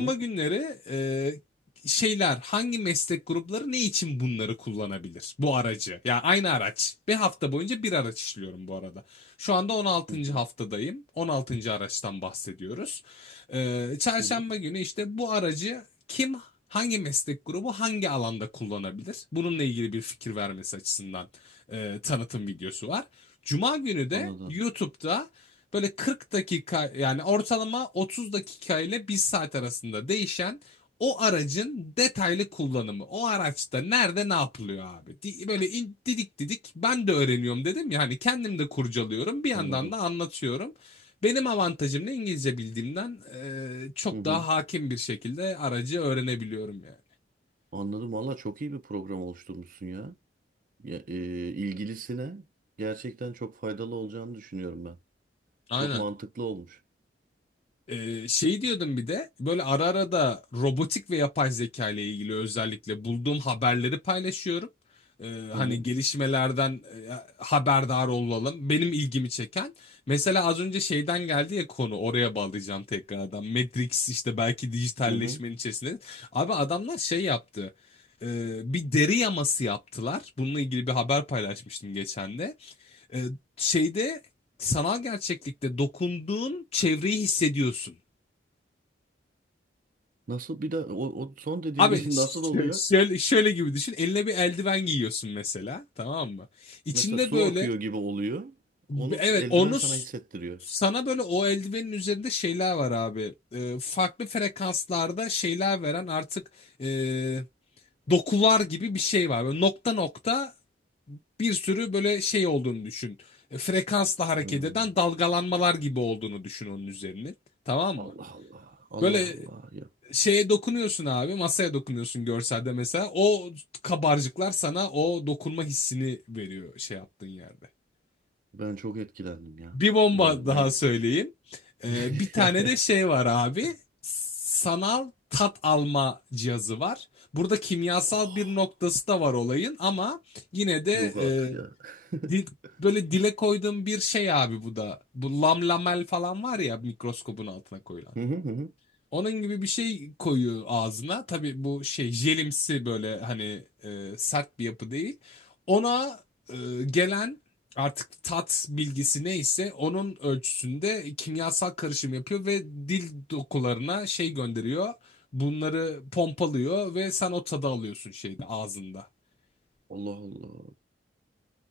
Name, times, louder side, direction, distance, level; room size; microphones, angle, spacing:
voice 1, 0.0-1.4 1.8-46.9 55.7-56.0 57.9-64.7 65.2-84.2 84.6-87.9 91.8-97.7 98.9-100.0 100.7-107.5 108.1-110.5 111.1-117.3 117.7-118.1 119.0-119.4 120.1-127.5 129.7-133.8 134.0-141.6 142.3-142.5 142.8-148.0 149.1-156.2 156.5-157.4 157.8-169.1, left 3 dB, 35° left, 0.4 m, -28 dB
voice 2, 10.1-10.4 14.2-14.4 24.1-24.5 39.5-39.9 44.1-44.4 47.7-50.2 50.8-52.5 52.8-55.0 55.8-56.8 65.5-65.8 75.1-75.4 90.3-92.8 96.9-98.5 98.9-100.6 114.4-114.9 118.0-119.9 128.5-129.8 130.1-130.7 131.9-132.7 138.1-138.6 140.9-142.3 148.2-148.7 169.9-170.9, right 3 dB, 50° right, 0.5 m, -34 dB
3.4 x 2.6 x 2.3 m
head